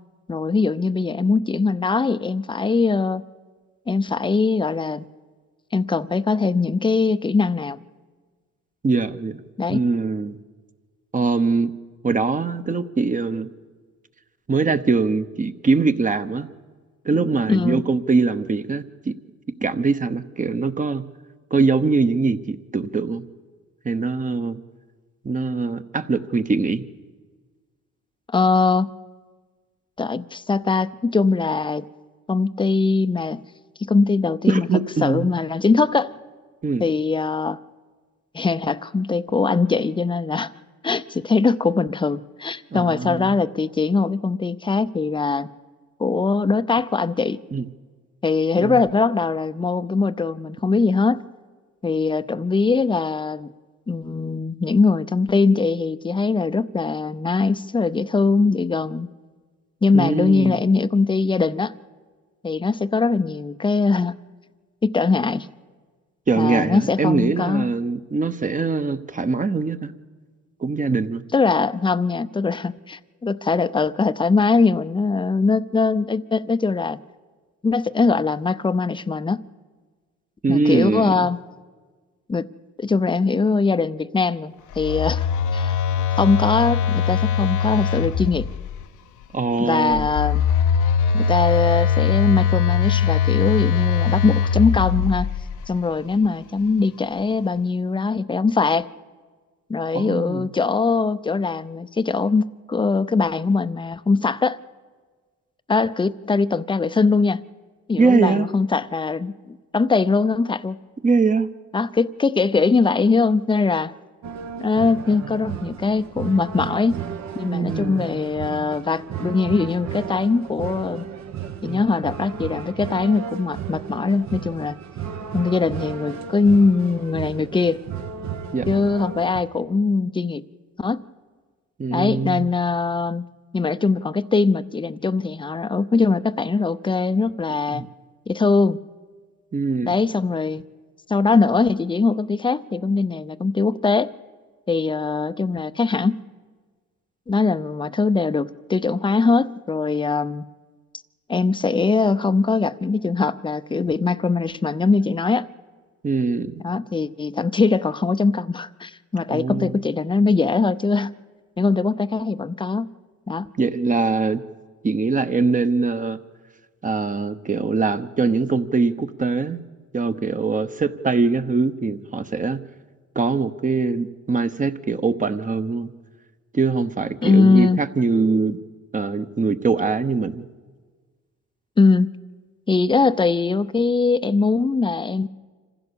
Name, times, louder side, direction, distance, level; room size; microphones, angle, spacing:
voice 1, 0.3-3.2 3.9-5.0 5.7-7.8 9.6-9.8 17.5-17.8 28.3-28.9 30.0-31.8 32.3-33.4 33.8-34.7 35.0-36.1 36.8-37.6 38.3-40.5 40.8-45.5 46.0-47.4 48.2-51.2 51.8-53.5 53.9-59.1 59.8-61.7 62.4-64.1 64.8-65.5 66.4-67.7 71.3-77.0 77.6-79.4 80.5-81.4 82.3-82.5 82.8-85.3 85.5-85.8 86.2-88.5 89.6-90.4 91.1-95.3 95.7-98.9 99.7-104.6 105.7-107.4 107.9-110.8 111.7-113.9 114.6-117.0 117.3-121.0 121.6-124.8 125.3-127.8 128.7-130.4 130.8-131.0 131.9-133.2 133.5-137.8 138.3-138.8 139.8-140.6 141.1-144.1 144.7-146.2 147.3-150.4 151.3-155.5 156.6-161.1 161.6-162.9 163.3-163.5 177.2-177.8 181.8-182.1 182.7-185.3, left 4 dB, 15° left, 0.6 m, -21 dB
voice 2, 8.8-9.4 9.7-10.4 11.1-11.7 12.0-13.5 14.5-16.5 17.0-19.1 19.6-21.0 21.5-23.2 23.8-24.6 25.2-26.8 34.5-35.3 36.6-36.8 42.7-43.3 47.5-47.7 48.6-48.8 59.9-60.6 66.3-69.9 70.6-71.2 80.4-81.3 89.3-90.1 99.9-100.5 108.0-108.5 111.0-111.5 117.5-118.1 121.6-121.8 128.5-128.7 131.8-132.5 137.7-137.9 139.5-139.9 156.0-156.5 159.3-159.8 163.6-164.4 164.8-166.2 166.8-169.6 169.9-172.6 173.1-175.9 176.5-178.6 178.9-180.4, right 4 dB, 25° right, 1.0 m, -22 dB
Telephone, 84.7-88.8 89.9-95.6, left 7 dB, 75° left, 0.9 m, -21 dB
sound 1, 114.2-129.4, right 7 dB, 65° right, 1.2 m, -34 dB
26.0 x 15.5 x 7.0 m
cardioid pair, 90°, 30 cm